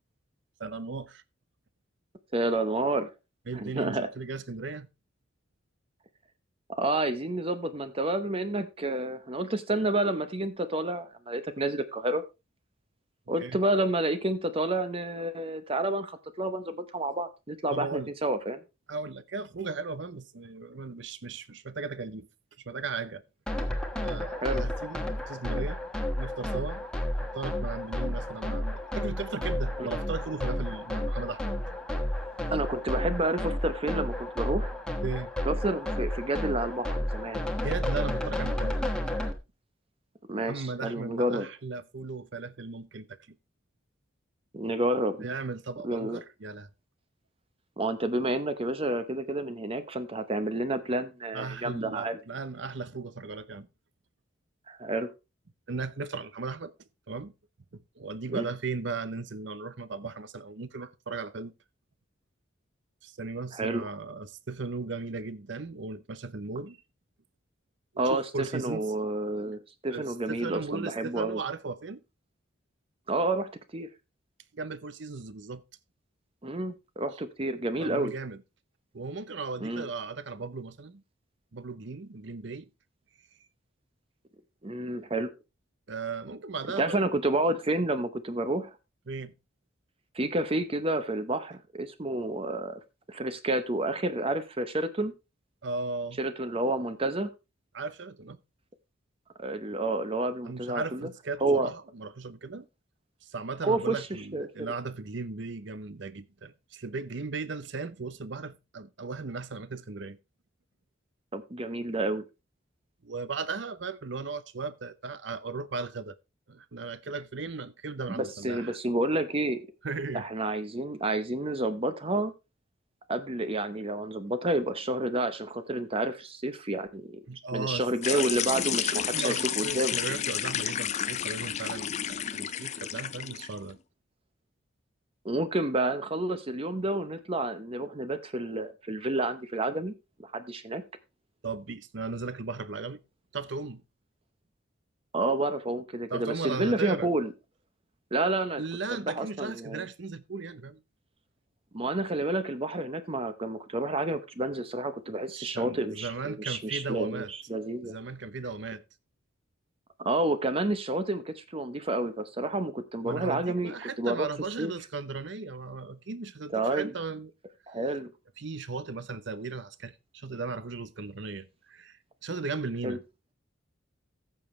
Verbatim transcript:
مساء الانوار. مساء الأنوار. ايه الدنيا، مش قلت لي جاي اسكندريه؟ اه عايزين نظبط. ما انت بقى بما انك آه، انا قلت استنى بقى لما تيجي انت طالع، لما لقيتك نازل القاهرة قلت اوكي. بقى لما الاقيك انت طالع ن... تعالى بقى نخطط لها بقى، نظبطها مع بعض، نطلع طب بقى احنا اقول الاتنين سوا، فاهم؟ اقول لك ايه، خروجه حلوه فاهم، بس مش مش مش محتاجه تكاليف، مش محتاجه حاجه. آه، حلو. هتيجي في اسكندريه، نفطر سوا، نفطر مع بالليل مثلا، تاكل تفطر كبده ولا افطرك فول وفلافل مع محمد احمد؟ انا كنت بحب اعرف افطر فين لما كنت بروح. ايه؟ بفطر في, في الجد اللي على البحر زمان. جاد، لا انا بفطرك انا محمد ماشي، حلو، احمد ده نجرب. احلى فول وفلافل ممكن تاكله. نجرب. بيعمل طبق نجرب. بنجر يا لا. ما هو انت بما انك يا باشا كده كده من هناك، فانت هتعمل لنا بلان آه، جامدة، انا احلى عارف. بلان، احلى خروجه اتفرج عليك يعني. حلو. انك نفطر عند محمد احمد، تمام. واديك بقى ده مم. فين بقى، ننزل نروح نقعد على البحر مثلا، او ممكن نروح نتفرج على فيلم في السينما، حلو. السينما ستيفانو جميله جدا، ونتمشى في المول اه، وتشوف فور ستيفانو. سيزونز. ستيفانو جميل ستيفانو، اصلا، مول بحبه ستيفانو، قوي. عارف هو فين؟ اه، رحت كتير. جنب الفور سيزونز بالظبط. امم رحت كتير، جميل فالمول قوي. جامد. وممكن اوديك امم اقعدك على بابلو مثلا، بابلو جليم جليم باي. امم حلو. آه ممكن انت بعدها عارف انا بقى. كنت بقعد فين لما كنت بروح؟ فين؟ في كافيه كده في البحر اسمه آه، فريسكاتو، اخر، عارف شيراتون؟ اه شيراتون اللي هو منتزه. عارف شيراتون اه. اللي اه اللي هو قبل انا مش المنتزه على عارف طول ده. فريسكاتو هو صراحه، ما رحتوش قبل كده. بس عامة أنا هو في بقول وش لك الش- ال- الشارع. القعدة في جليم باي جامدة جدا. أصل بي- جليم باي ده لسان في وسط البحر، في أو واحد من أحسن أماكن اسكندرية. طب جميل ده قوي. وبعدها بقى اللي هو نقعد شوية بتاع بتاع- نروح بعد الغدا. إحنا أكلك فين، كبدة من عند بس الفلاح. بس بقول لك ايه، احنا عايزين عايزين نظبطها قبل، يعني لو هنظبطها يبقى الشهر ده، عشان خاطر انت عارف الصيف يعني. من اه الشهر الجاي واللي بعده مش محدش اه هيشوف الصيف قدامه. اسكندرية بتبقى زحمة جدا في الصيف، فلازم فعلا الصيف كبلان لازم الشهر ده. وممكن بقى نخلص اليوم ده ونطلع نروح نبات في ال... في الفيلا عندي في العجمي، محدش هناك. طب بيس نزلك البحر في العجمي، تعرف تعوم؟ اه بعرف اعوم كده تعرف كده، تعوم بس ولا الفيلا فيها هتغرق؟ بول. لا لا، انا كنت لا أنت سباح أكيد مش رايح اسكندرية اصلا. عشان تنزل بول يعني فاهم؟ ما انا خلي بالك البحر هناك، ما لما كنت بروح العجمي ما كنتش بنزل الصراحه، كنت بحس الشواطئ كان مش زمان كان مش في مش لا دوامات. مش لذيذه. زمان كان في دوامات. اه، وكمان الشواطئ ما كانتش بتبقى نظيفه قوي، فالصراحه لما كنت ما بروح انا هوديك العجمي بقى كنت حته ما بروح في اعرفهاش غير الصيف. الاسكندرانيه، ما- اكيد مش هتوديك في طيب، حته. حلو. في شواطئ مثلا زي بوير العسكري، الشاطئ ده ما اعرفوش غير الاسكندرانيه. الشاطئ ده جنب حلو. المينا.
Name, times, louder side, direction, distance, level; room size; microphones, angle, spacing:
voice 1, 0.6-1.2 3.5-4.9 13.4-13.6 17.7-18.1 18.9-22.3 22.7-23.2 24.0-25.8 26.2-26.8 27.2-31.5 35.0-35.3 37.6-38.9 40.5-43.1 45.2-46.7 51.3-53.7 55.7-56.7 57.1-57.3 57.7-61.5 63.0-66.8 67.9-68.8 69.9-72.0 74.5-75.6 77.8-78.4 78.9-81.0 81.5-82.7 85.9-87.1 89.1-89.3 95.6-96.2 97.7-98.4 100.4-102.7 103.3-110.2 113.0-116.2 116.5-118.8 119.8-120.3 127.3-127.8 128.1-128.5 128.9-133.8 141.4-143.0 143.3-143.8 146.1-147.1 148.6-150.8 155.3-157.3 157.8-158.8 163.0-167.3 168.4-173.0, right 4 dB, 65° right, 0.7 m, -36 dB
voice 2, 2.3-3.1 3.5-4.1 6.7-12.2 13.3-18.6 24.4-24.6 29.8-29.9 32.5-34.7 35.4-37.4 40.3-41.5 44.5-45.2 45.8-46.2 47.8-52.2 54.7-55.1 58.3-58.5 63.5-63.8 68.0-71.4 73.1-73.9 76.4-78.1 79.6-79.9 84.6-85.3 86.8-88.7 90.1-92.8 93.1-95.1 96.2-97.3 99.4-101.1 101.4-101.7 103.6-104.1 104.3-104.7 111.3-112.2 118.1-119.7 120.1-122.3 123.1-127.2 127.5-130.0 135.2-139.9 140.2-140.8 145.1-147.3 148.1-148.6 148.9-149.9 151.7-157.9 160.0-164.3 164.6-164.7 166.5-166.9 167.7-168.1 172.8-173.0, right 2 dB, 30° right, 0.8 m, -30 dB
sound 1, 23.5-39.3, left 1 dB, 5° left, 1.1 m, -31 dB
sound 2, 128.0-133.6, left 9 dB, 35° left, 0.4 m, -31 dB
14.5 x 7.0 x 3.2 m
head